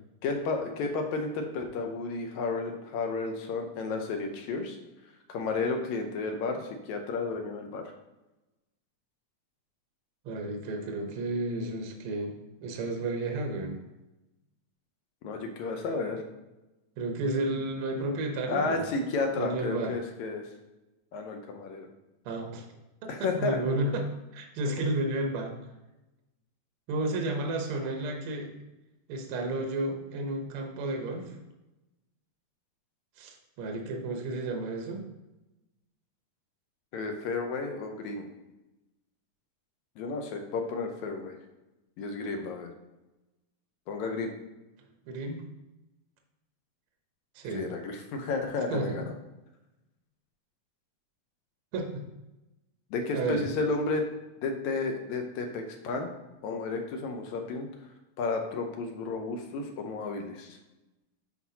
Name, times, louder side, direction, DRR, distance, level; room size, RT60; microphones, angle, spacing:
voice 1, 0.2-4.8 5.3-7.9 15.2-16.2 18.5-20.4 21.1-21.9 23.1-23.6 24.8-24.9 36.9-38.3 40.0-41.4 42.0-42.7 43.9-44.3 47.5-49.1 52.9-54.1 54.4-56.1 56.4-57.7 58.2-60.6, left 3 dB, 75° left, 4 dB, 2.0 m, -32 dB
voice 2, 10.2-13.8 17.0-18.9 19.4-20.0 22.2-22.6 23.4-25.6 26.9-28.5 29.1-31.4 33.2-35.1 45.1-45.4 47.3-47.7 48.7-49.0 51.7-52.0 53.1-53.5, right 2 dB, 65° right, 2 dB, 1.5 m, -32 dB
11.5 x 4.3 x 2.8 m, 1.0 s
omnidirectional pair, 3.4 m